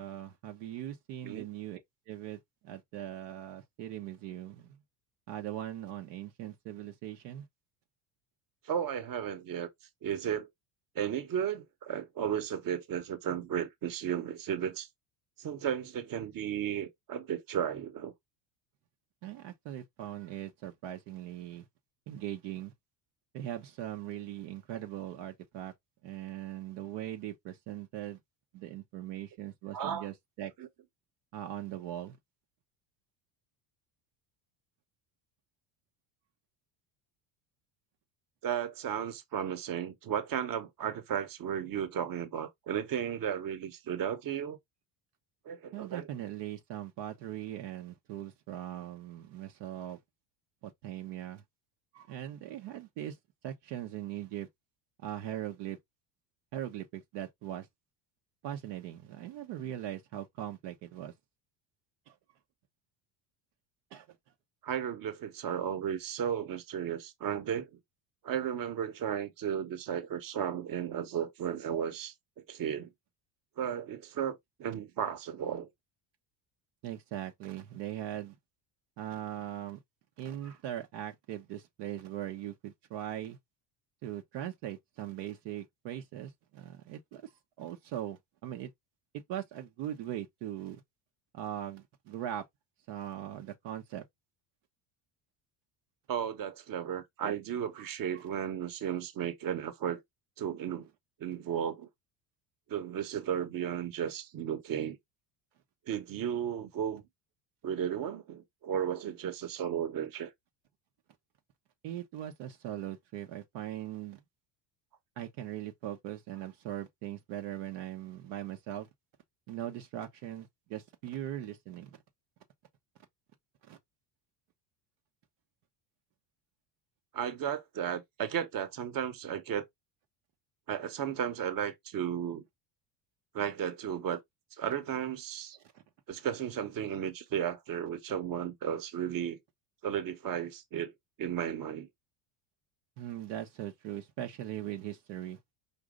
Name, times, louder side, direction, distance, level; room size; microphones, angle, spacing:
voice 1, 0.0-1.8 2.1-2.4 2.6-4.8 5.3-7.4 19.2-21.7 22.1-22.7 23.3-25.7 26.0-28.2 28.5-30.5 31.3-32.2 45.7-50.0 50.6-51.4 51.9-53.2 53.4-54.5 55.0-55.8 56.5-57.7 58.4-61.1 62.1-62.2 63.9-64.0 76.8-78.4 79.0-79.8 80.2-83.4 84.0-87.3 87.6-88.7 89.3-90.8 91.3-92.4 92.9-94.1 97.8-97.9 98.1-98.3 111.8-114.2 115.2-118.9 119.5-122.0 123.7-123.8 135.7-135.8 143.0-145.4, right 12 dB, 70° right, 1.0 m, -40 dB
voice 2, 8.6-9.7 10.0-10.5 10.9-14.9 15.4-18.1 29.7-30.1 30.6-30.7 38.4-44.6 45.4-46.1 64.6-67.8 68.2-72.1 72.5-72.9 73.6-75.7 96.1-100.0 100.4-100.9 101.2-101.9 102.7-105.0 105.9-107.0 107.6-110.3 127.1-129.7 130.7-132.4 133.3-134.2 134.6-135.6 136.1-139.4 139.8-140.9 141.2-141.9, right 9 dB, 45° right, 1.2 m, -34 dB
5.2 x 2.6 x 3.7 m
supercardioid pair, 115°, 49 cm